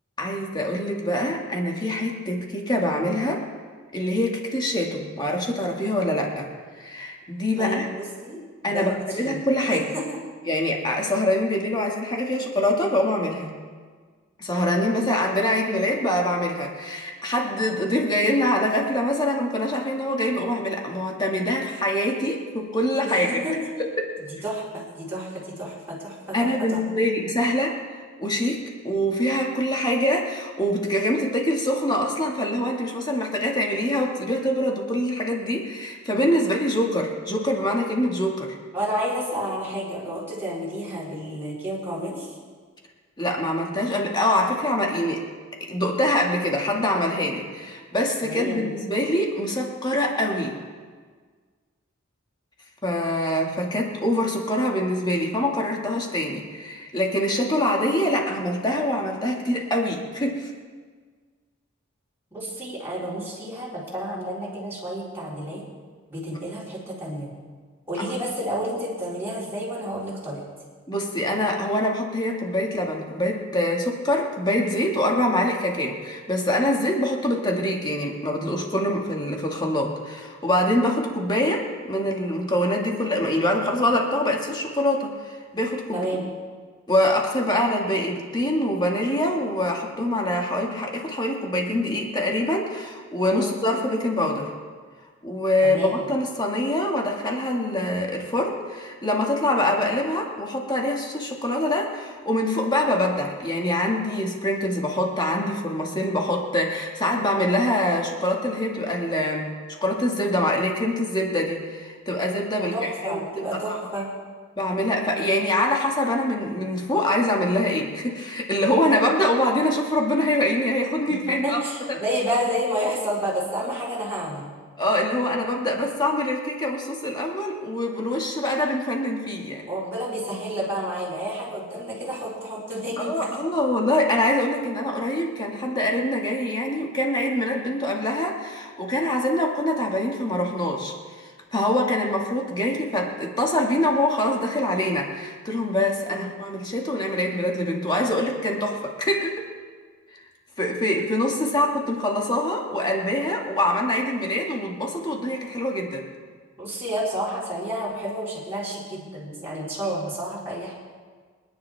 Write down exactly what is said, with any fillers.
عايزة اقول لك بقى، انا في حتة كيكة بعملها، اللي هي كيكة الشاتو، معرفش تعرفيها ولا لأ. دي بقى ايوه بصي انا بموت بقللها في فيها. كل حاجة. يعني سهرانين بالليل وعايزين حاجة فيها شوكولاتة بقوم اعملها. سهرانين مثلا عندنا عيد ميلاد بقى بعملها. حد ضيف جاي لنا على غفلة مثلا ما كناش عارفين ان هو جاي، بقوم اعملها. معتمدة في حياتي في كل حاجة. دي تحفه دي تحفه دي تحفه تحفه انا تحفه بالنسبه تحفه. لي سهله وشيك وفيها كل حاجه، وبتجربي تتاكل سخنه اصلا، فاللي هو انت مش مثلا محتاجاها تعمليها وتسيبيها تبرد وكل الحاجات دي. فبالنسبه لي جوكر جوكر بمعنى كلمه جوكر. وانا عايزه اسال على حاجه، جربتي تعمليها بالكيم كامل؟ لا ما عملتهاش قبل، اه على فكره عمل يعني دقتها قبل كده، حد عملها لي، بس كانت امم بالنسبه لي مسكره قوي. ف... فكانت اوفر سكرها بالنسبه لي، فما قررتهاش تاني. لكن الشاتو العاديه لا، عملتها وعملتها كتير قوي. بصي انا بموت فيها، بس انا عامله لنا كده شويه تعديلات بتنقلها في حته تانية. قولي لي بس الاول انت بتعمليها ازاي وانا هقول لك طريقتي. بصي انا، هو انا بحط هي كوبايه لبن، كوبايه آه، سكر، كوبايه زيت، واربع معالق كاكاو. بس انا الزيت بحطه بالتدريج، يعني ما بدلقوش كله في ال- في الخلاط. وبعدين باخد كوبايه من المكونات دي كلها، يعني بعد ما خلاص بقى ضربتها بقت صوص شوكولاته، باخد كوبايه. تمام. واكثر بقى على الباقي بيضتين وفانيليا، واحطهم على حوالي، ياخد حوالي كوبايتين دقيق تقريبا، ونص ظرف بيكنج باودر. تمام. وببطن الصينية وادخلها ال- الفرن. لما تطلع بقى بقلبها واحط عليها صوص الشوكولاتة ده. ومن فوق بقى ببدع، يعني عندي سبرينكلز بحط، عندي فورماسيل بحط. ساعات بعمل لها شوكولاتة اللي هي بتبقى ال- شوكولاتة الزبدة، مع اللي هي كريمة الزبدة دي، تبقى زبدة بالكاكاو تحفه تبقى بتبقى طعمها. تحفه. بعملها ف... يعني على حسب انا من من فوق عايزه اعمل لها ايه. اللي هو انا ببدأ وبعدين اشوف ربنا هيلاقيني هياخدني لفين بقى. زي بقى زي ما يحصل بقى، بس اهم حاجه انا هعمل. اه اللي هو انا ببدأ بس اعمل الكيكة بالصوص الاول، والوش بقى ده بنفنن فيه يعني. وربنا بيسهل بقى معانا اي حاجه قدامنا كده، حط حط اه مهنتي. اه والله انا عايزه اقول لك ان انا قريب كان حد قريبنا جاي يعني، وكان عيد ميلاد بنته قبلها، وكان عازمنا وكنا تعبانين فما رحناش. فهو كان المفروض جاي، فاتصل بينا وهو خلاص داخل علينا. قلت لهم بس انا هقوم اعمل شاتو ونعمل عيد ميلاد لبنته، وعايزه اقول لك كان تحفه. في في في نص ساعه كنت مخلصاها وقلباها، وعملنا عيد الميلاد واتبسطوا، والدنيا كانت حلوه جدا. بصي هي بصراحه سريعه وحلوه وشكلها شيك جدا، يعني بتشوق بصراحه في اي حاجه.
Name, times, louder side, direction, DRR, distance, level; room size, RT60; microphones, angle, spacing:
voice 1, 0.2-3.4 3.9-6.5 6.8-7.9 8.6-9.8 10.5-13.5 14.4-23.4 24.0-24.1 26.3-27.9 28.2-38.6 43.2-45.2 45.7-50.6 52.8-60.5 70.9-86.1 86.9-94.5 95.2-109.5 109.8-112.7 113.0-113.4 113.7-113.8 114.6-121.6 121.9-122.0 124.8-129.7 133.0-149.4 150.1-150.2 150.6-156.1, left 1 dB, 20° left, 0 dB, 2.0 m, -24 dB
voice 2, 7.6-8.4 8.7-9.4 9.7-10.0 23.0-23.5 24.3-26.8 38.7-42.4 48.2-48.7 62.3-65.6 66.1-67.3 67.9-70.4 85.9-86.3 93.3-93.6 95.6-95.9 112.6-114.1 121.1-124.5 129.7-133.3 146.1-146.3 156.6-160.7, equal, 10° right, -9 dB, 4.1 m, -30 dB
26.5 x 10.5 x 3.5 m, 1.6 s
head